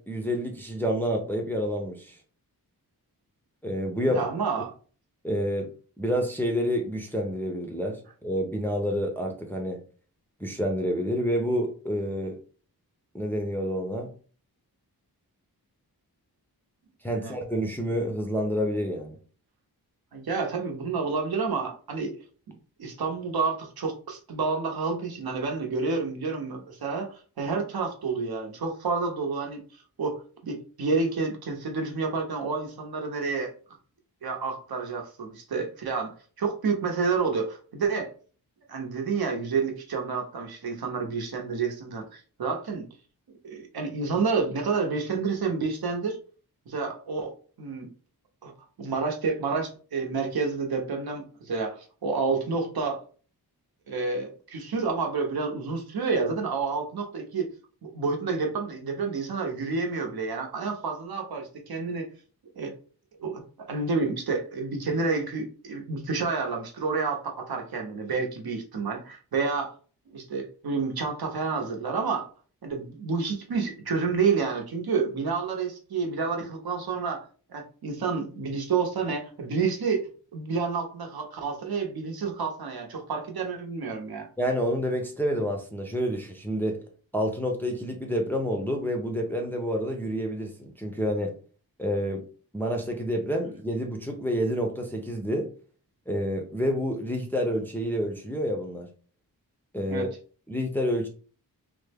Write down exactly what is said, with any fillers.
yüz elli kişi camdan atlayıp yaralanmış. Ee, bu yap Yapma. e, biraz şeyleri güçlendirebilirler. E, binaları artık hani güçlendirebilir ve bu e, ne deniyor ona? Kentsel Ne? dönüşümü hızlandırabilir yani. Ya tabii bunlar olabilir ama hani İstanbul'da artık çok kısıtlı bir alanda kaldığı için hani ben de görüyorum gidiyorum mesela e, her taraf dolu yani çok fazla dolu hani o bir, bir yerin ke- kentsel dönüşüm yaparken o insanları nereye ya aktaracaksın işte filan çok büyük meseleler oluyor. Bir de hani dedin ya yüz elli kişi camdan atlamış işte insanları bilinçlendireceksin falan. Zaten e, yani insanları ne kadar bilinçlendirirsen bilinçlendir. Mesela o hmm, Maraş de, Maraş e, merkezli depremden mesela o altı nokta e, küsür ama böyle biraz uzun sürüyor ya zaten o altı nokta iki boyutundaki depremde, depremde insanlar yürüyemiyor bile yani en fazla ne yapar işte kendini e, o- hani ne bileyim işte e, bir kendine kö- e, bir köşe ayarlamıştır oraya at- atar kendini belki bir ihtimal veya işte bir çanta falan hazırlar ama yani bu hiçbir çözüm değil yani çünkü binalar eski binalar yıkıldıktan sonra yani insan bilinçli olsa ne bilinçli bir yanın altında kal- kalsa ne bilinçsiz kalsa ne yani çok fark eder mi bilmiyorum ya. Yani onu demek istemedim aslında. Şöyle düşün. Şimdi altı nokta ikilik bir deprem oldu ve bu depremde bu arada yürüyebilirsin. Çünkü hani e, Maraş'taki deprem yedi buçuk ve yedi nokta sekizdi. E, ve bu Richter ölçeğiyle ölçülüyor ya bunlar. E, Evet. Richter ölç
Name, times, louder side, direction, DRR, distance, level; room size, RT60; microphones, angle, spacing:
voice 1, 0.0-2.2 3.6-4.2 5.2-5.7 6.0-8.0 8.2-9.8 10.4-12.4 13.1-14.1 17.0-19.2 84.4-86.8 87.1-91.3 91.8-92.2 92.5-95.5 96.1-98.9 99.7-100.1 100.5-101.1, equal, 5° left, 1 dB, 0.4 m, -28 dB
voice 2, 4.1-4.7 17.1-17.4 20.1-22.1 22.5-29.6 30.0-33.5 34.2-36.1 36.4-38.1 38.7-42.9 43.4-46.2 46.7-47.9 48.4-48.5 48.8-53.0 53.9-57.5 57.8-62.1 62.6-62.7 63.2-63.4 63.7-69.7 70.1-72.3 72.6-77.2 77.5-84.3 99.9-100.1, right 4 dB, 70° right, 3 dB, 0.8 m, -29 dB
3.3 x 2.1 x 3.4 m, 0.40 s
wide cardioid pair, 165°, 38 cm